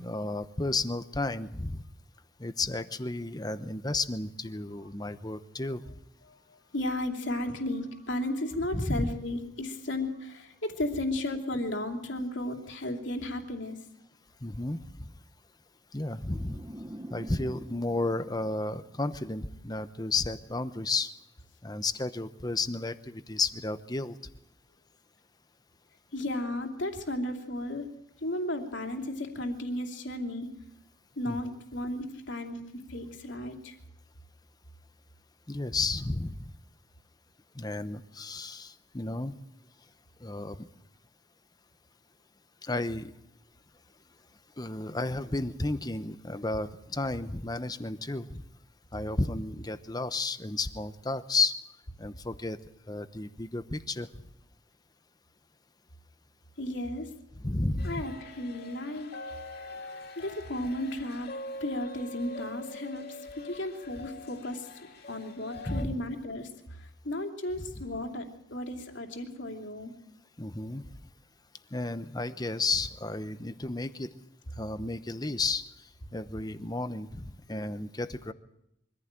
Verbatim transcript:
uh, personal time. It's actually an investment to my work too. Yeah, exactly. Balance is not selfish, it's, an, it's essential for long term growth, health, and happiness. hmm Yeah, I feel more uh, confident now to set boundaries and schedule personal activities without guilt. Yeah, that's wonderful. Remember, balance is a continuous journey, not one time fix, right? Yes, and you know, um, I uh, I have been thinking about time management too. I often get lost in small tasks and forget uh, the bigger picture. Yes, I agree. Like, there's a common trap. Prioritizing tasks helps you can fo- focus on what truly matters, not just what what is urgent for you. hmm And I guess I need to make it uh, make a list every morning and categorize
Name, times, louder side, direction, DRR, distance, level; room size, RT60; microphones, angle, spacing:
voice 1, 0.0-1.8 2.4-5.8 8.7-9.1 14.4-14.8 15.9-16.6 17.1-21.1 21.6-24.2 31.3-31.4 35.5-36.5 37.5-39.3 40.2-40.7 42.6-43.1 44.6-48.4 48.9-51.6 52.0-52.6 52.9-54.1 57.4-58.0 65.7-65.9 70.4-70.8 71.7-74.1 74.6-75.6 76.1-78.3, left 2 dB, 20° left, 12 dB, 0.9 m, -32 dB
voice 2, 6.7-13.8 26.1-27.9 28.2-30.5 31.2-32.6 32.9-33.7 56.6-57.1 57.8-59.1 59.8-61.3 61.6-64.7 65.1-69.9 77.5-77.7, left 1 dB, 70° left, 3 dB, 2.9 m, -34 dB
sound 1, 16.2-19.4, equal, 15° right, 1.0 m, -46 dB
sound 2, 57.8-65.8, left 2 dB, 50° left, 2.7 m, -44 dB
24.0 x 15.0 x 8.9 m, 0.78 s
head